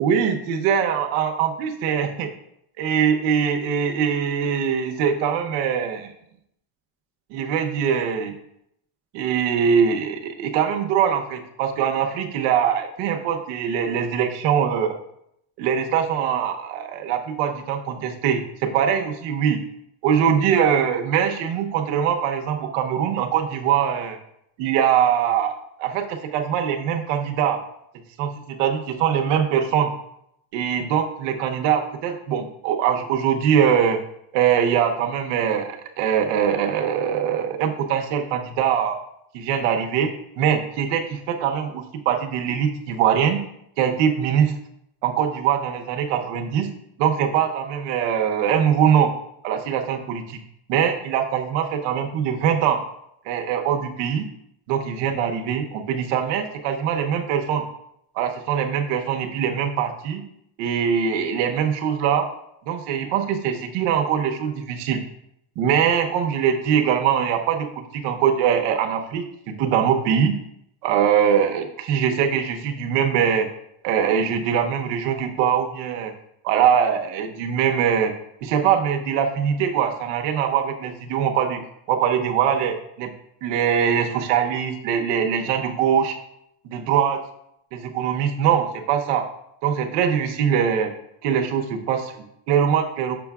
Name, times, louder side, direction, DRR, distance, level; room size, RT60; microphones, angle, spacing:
voice 1, 0.0-2.3 2.8-6.1 7.3-8.3 9.1-15.0 15.6-19.6 20.0-24.2 24.6-25.5 25.8-27.6 28.2-29.9 30.5-34.0 34.3-39.0 39.3-40.1 40.4-43.4 43.8-44.6 45.0-46.7 47.0-49.1 49.4-50.4 50.7-52.8 53.2-54.3 54.7-57.6 58.1-60.2 60.6-62.3 62.7-65.0 65.6-70.3 70.8-73.5 73.8-76.1 76.4-78.1 78.4-81.6 81.9-83.1 83.4-86.2 86.6-87.2 87.7-89.3 89.6-90.9 91.2-93.2, right 8 dB, 85° right, 4 dB, 0.9 m, -22 dB
6.9 x 6.0 x 2.4 m, 0.77 s
cardioid pair, 150°, 42 cm